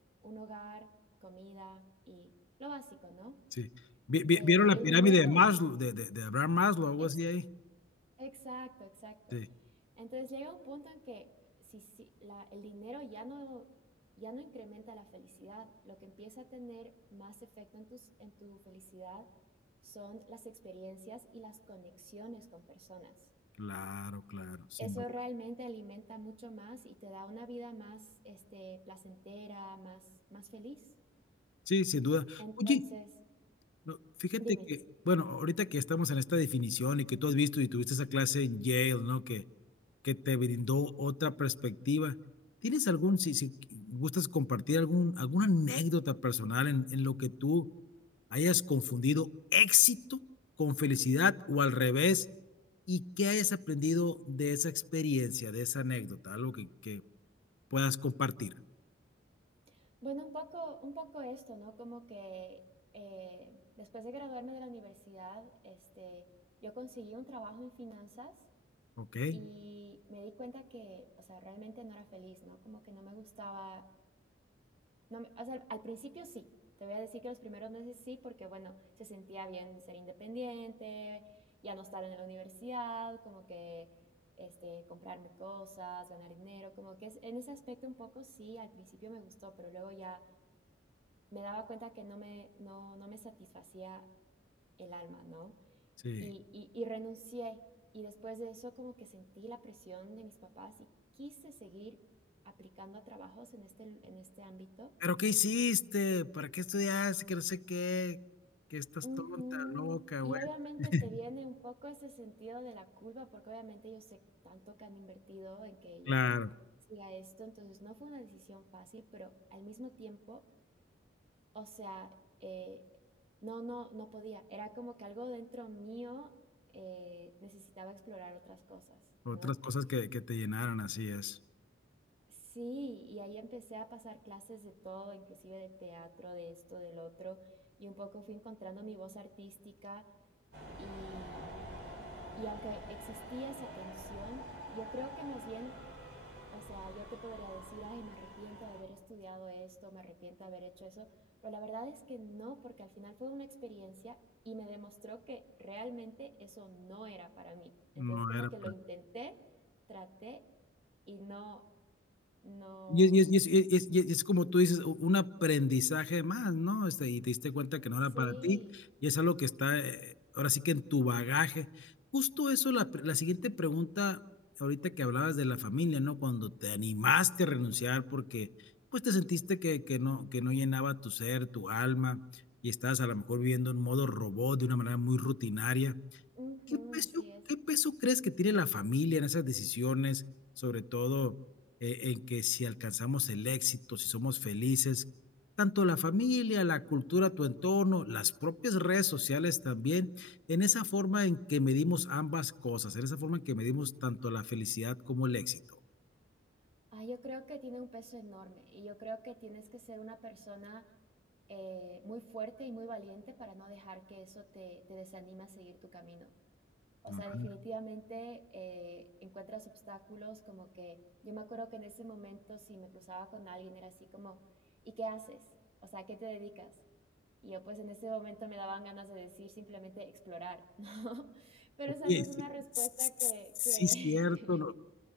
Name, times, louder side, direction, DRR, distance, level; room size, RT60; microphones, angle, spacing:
voice 1, 0.2-0.9 1.2-2.3 2.6-3.4 4.3-5.5 7.0-7.1 8.2-9.4 10.0-11.3 11.7-13.6 14.2-19.2 19.8-23.1 24.8-30.0 30.3-30.8 32.4-33.1 34.4-34.7 59.7-62.6 62.9-66.3 66.6-68.3 69.3-73.8 75.1-76.5 76.8-81.2 81.6-83.9 84.4-90.2 91.3-94.0 94.8-95.5 96.2-97.6 97.9-100.9 101.2-102.0 102.4-104.9 109.0-110.0 110.2-114.2 114.4-116.3 116.9-120.4 121.5-122.1 122.4-122.8 123.4-126.3 126.7-129.0 129.3-129.6 132.3-137.4 137.8-140.0 140.8-141.5 142.4-144.4 144.7-145.7 146.5-151.1 151.4-154.2 154.4-157.7 158.0-159.3 159.9-160.4 161.1-161.6 162.4-163.2 168.1-168.7 186.3-187.4 206.9-210.8 211.5-216.3 217.0-221.0 221.2-224.4 224.8-225.4 225.9-226.7 227.4-234.6, right 1 dB, 30° right, 7 dB, 1.6 m, -46 dB
voice 2, 4.1-7.4 9.3-9.5 23.6-25.0 31.7-32.8 33.9-34.4 35.1-39.4 40.0-42.1 42.6-47.7 48.3-50.2 50.6-52.3 52.9-57.0 57.7-58.5 69.0-69.4 96.0-96.3 105.0-108.2 108.7-110.4 110.9-111.0 116.1-116.5 129.3-131.4 158.0-158.5 162.9-168.6 169.0-174.2 174.6-178.5 178.9-182.2 182.6-185.9 186.7-187.2 187.5-190.2 190.6-191.3 191.8-195.0 195.6-205.6 217.1-217.5 232.0-232.2 233.8-234.7, left 4 dB, 85° left, 16 dB, 0.6 m, -31 dB
sound 1, 140.5-148.8, equal, 65° right, 7.2 m, -47 dB
28.5 x 15.5 x 7.9 m, 1.2 s
head